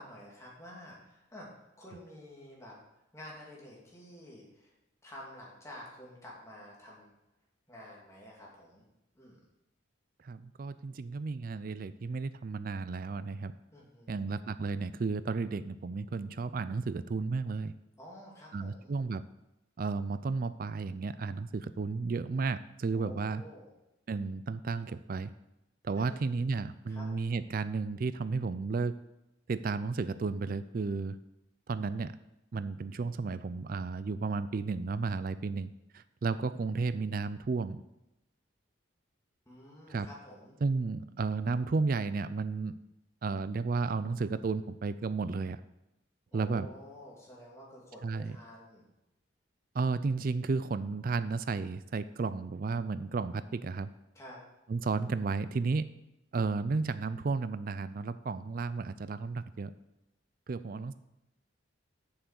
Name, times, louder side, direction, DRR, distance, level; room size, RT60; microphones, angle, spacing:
voice 1, 0.0-1.5 1.8-2.7 3.1-4.7 5.0-7.1 7.7-8.8 9.1-9.4 13.7-14.2 18.0-19.0 22.9-23.7 26.0-26.6 26.9-27.1 39.5-40.6 46.3-48.8 54.1-54.4, equal, 15° left, -4 dB, 2.7 m, -50 dB
voice 2, 10.2-13.5 14.1-17.7 18.5-19.2 19.8-23.4 24.1-25.3 25.8-28.9 29.5-31.2 31.7-32.2 32.5-37.8 39.9-40.1 40.6-42.7 43.2-45.6 46.3-46.7 48.0-48.4 49.7-53.9 54.7-55.9 56.3-59.7 60.5-60.9, right 4 dB, 45° right, 14 dB, 0.4 m, -33 dB
7.2 x 7.2 x 6.8 m, 0.91 s
head